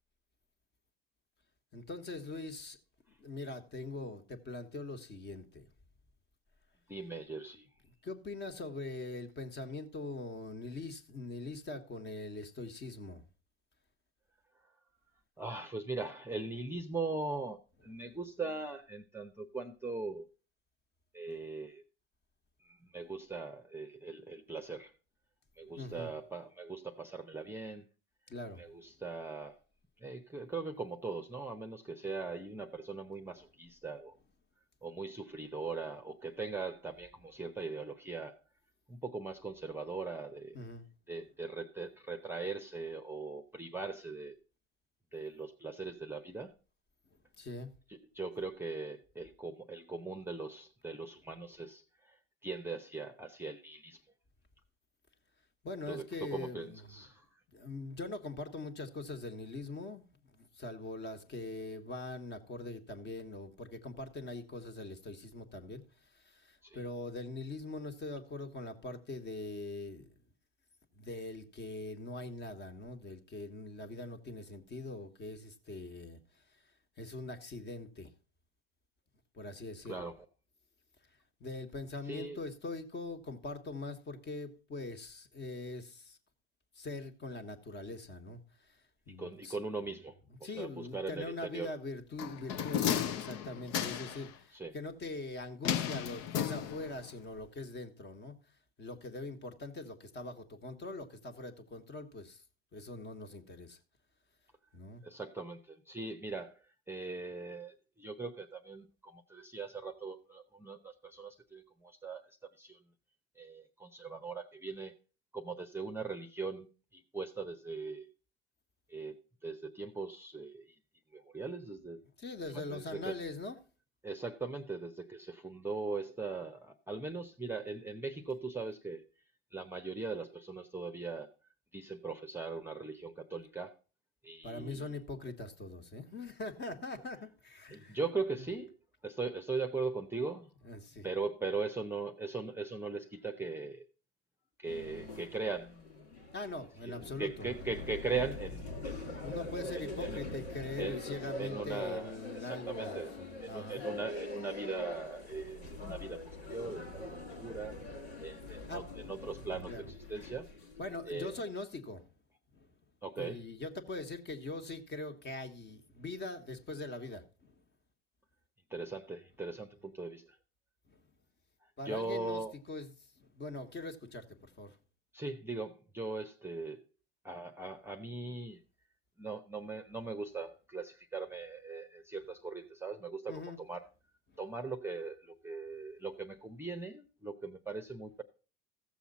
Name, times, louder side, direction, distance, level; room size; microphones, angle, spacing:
voice 1, 1.7-2.8 3.2-5.7 8.0-13.2 25.6-26.1 28.3-28.9 40.5-40.9 47.4-47.7 55.6-57.0 57.5-70.1 70.9-76.6 77.0-78.1 79.3-80.1 81.4-86.2 86.7-89.6 90.4-98.4 98.8-102.4 102.7-103.8 104.7-105.0 122.2-123.6 134.4-138.0 138.4-138.5 140.6-141.1 146.3-147.5 148.8-153.8 158.5-158.9 159.3-159.9 160.8-162.1 162.5-162.7 163.2-167.6 170.9-171.0 171.8-174.8 183.3-183.6 184.3-184.4, left 2 dB, 35° left, 1.5 m, -43 dB
voice 2, 6.9-7.7 15.4-20.3 21.1-21.8 22.6-24.9 25.6-27.9 28.6-29.6 30.0-34.2 34.8-38.4 38.9-40.6 41.1-44.4 45.1-46.5 48.1-52.2 52.4-54.0 55.9-57.2 66.6-66.8 79.9-80.2 82.1-82.4 89.2-91.7 94.5-94.7 105.0-112.8 113.4-114.9 115.3-118.1 118.9-119.2 119.4-120.7 121.1-122.0 122.5-123.2 124.0-129.1 129.5-131.3 131.7-133.7 134.2-135.0 137.7-138.7 139.0-140.5 141.0-143.8 144.6-145.7 146.8-146.9 147.2-149.2 149.7-150.2 150.8-151.0 151.4-153.1 153.4-157.8 158.2-158.8 159.1-160.5 161.1-161.3 163.0-163.4 168.7-170.4 171.8-172.5 175.1-176.8 177.2-178.6 179.2-183.8 184.4-188.2, right 3 dB, 5° right, 0.8 m, -40 dB
sound 1, 92.2-94.3 95.6-97.1 97.4-97.5, left 9 dB, 55° left, 0.9 m, -34 dB
sound 2, 144.7-161.4, left 2 dB, 85° left, 2.1 m, -43 dB
14.5 x 7.1 x 4.1 m
hypercardioid pair, 70°, 31 cm